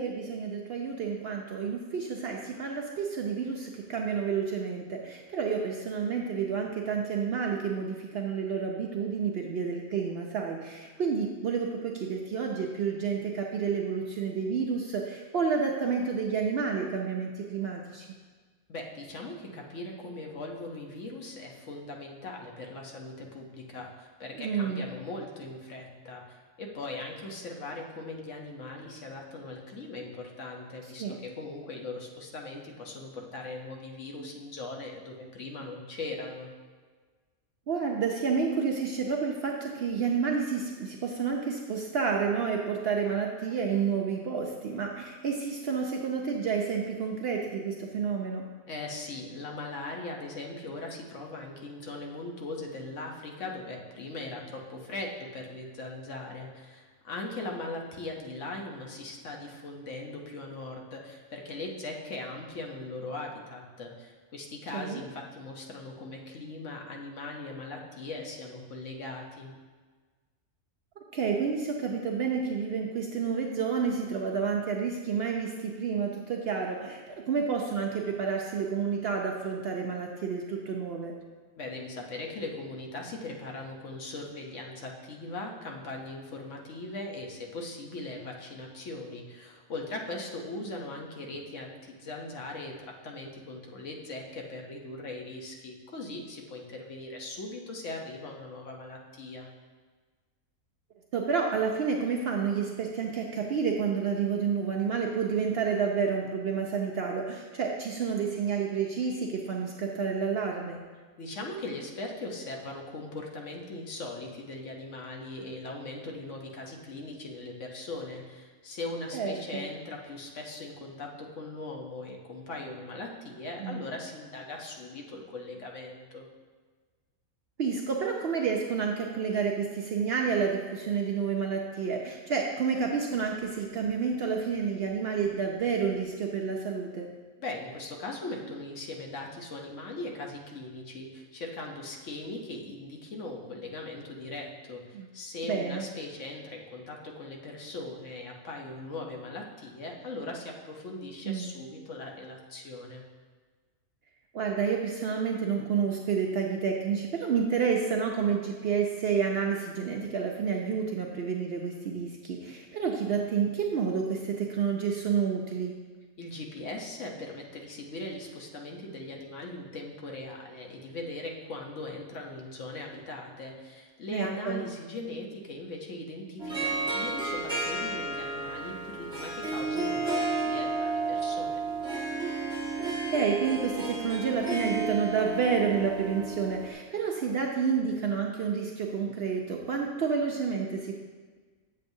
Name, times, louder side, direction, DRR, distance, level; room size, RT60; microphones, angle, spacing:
voice 1, 0.0-18.1 24.4-24.9 31.0-31.2 37.7-48.5 64.7-65.0 71.1-81.1 101.1-110.8 119.1-119.7 123.6-123.8 127.6-137.1 144.9-145.1 145.5-145.9 151.2-151.5 154.3-165.7 174.1-174.6 183.1-191.0, right 6 dB, 60° right, 1 dB, 0.6 m, -29 dB
voice 2, 18.7-36.5 48.7-69.5 81.6-99.5 111.2-126.3 137.4-153.0 166.2-181.6, left 2 dB, 65° left, 1 dB, 1.1 m, -40 dB
Harp, 176.4-186.7, right 3 dB, 5° right, 0.9 m, -32 dB
7.6 x 7.4 x 2.6 m, 1.4 s
omnidirectional pair, 1.4 m